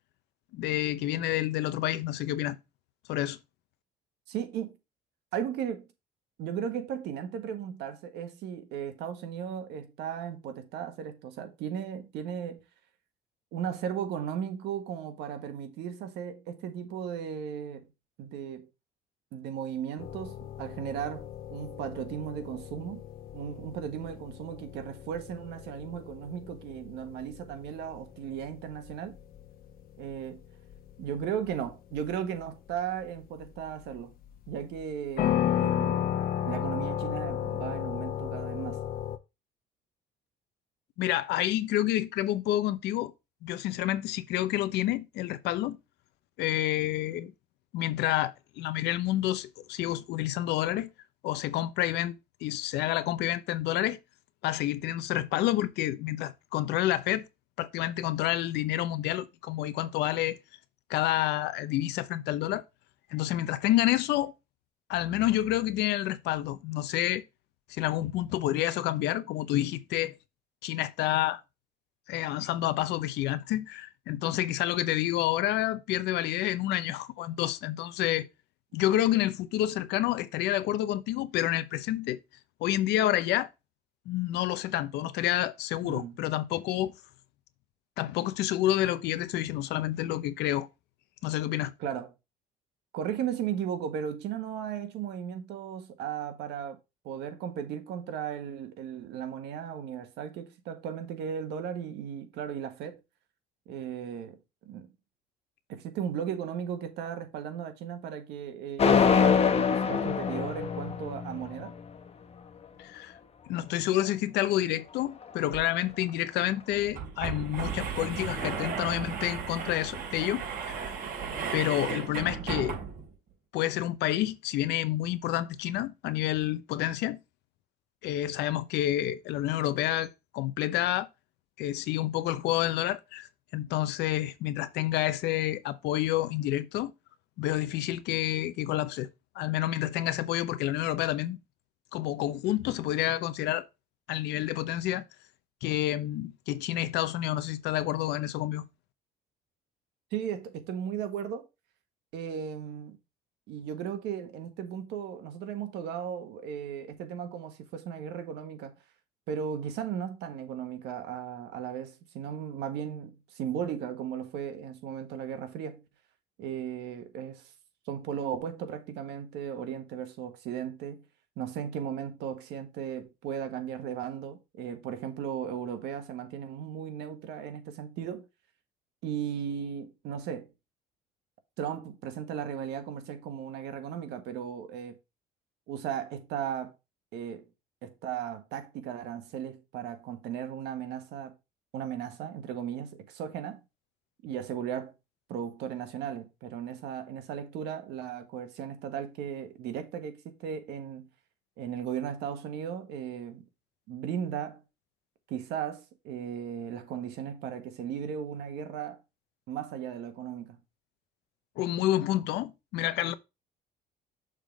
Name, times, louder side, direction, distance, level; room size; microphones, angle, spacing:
voice 1, 0.5-2.6 3.1-3.4 41.0-43.1 43.4-45.8 46.4-47.3 47.7-50.9 51.2-52.2 52.4-54.0 54.4-57.3 57.6-60.4 60.9-62.6 63.1-64.3 64.9-67.2 67.7-70.1 70.6-71.4 72.1-78.3 78.7-82.2 82.6-83.5 84.1-86.9 88.0-90.7 91.2-91.7 112.8-113.1 113.5-120.9 121.5-122.8 123.5-127.2 128.0-131.1 131.6-136.9 137.4-139.1 139.3-141.4 141.9-143.7 144.1-145.0 145.6-148.6 211.6-213.1, left 14 dB, 80° left, 0.7 m, -29 dB
voice 2, 4.3-4.8 5.3-5.8 6.4-12.6 13.5-17.8 18.2-18.7 19.3-23.0 23.3-29.1 30.0-30.4 31.0-34.1 34.5-36.1 36.4-38.8 85.8-86.2 91.8-92.1 92.9-96.8 97.0-103.0 103.7-104.4 104.6-104.9 105.7-111.7 150.1-151.5 152.1-153.0 153.5-158.7 159.3-165.8 166.4-167.5 167.9-171.0 171.4-178.3 179.0-180.5 181.6-185.0 185.7-186.7 187.1-187.4 187.8-191.3 191.7-193.6 194.2-194.9 195.3-201.1 201.6-203.5 203.9-204.6 205.3-209.0 209.5-210.6, right 8 dB, 85° right, 1.5 m, -36 dB
sound 1, 20.0-39.2, left 10 dB, 60° left, 1.0 m, -35 dB
sound 2, 108.8-111.7, left 6 dB, 35° left, 1.1 m, -24 dB
sound 3, 115.5-115.6 115.9-116.0 116.7-123.1, right 6 dB, 60° right, 3.6 m, -35 dB
6.6 x 3.7 x 5.0 m
cardioid pair, 110°, 17 cm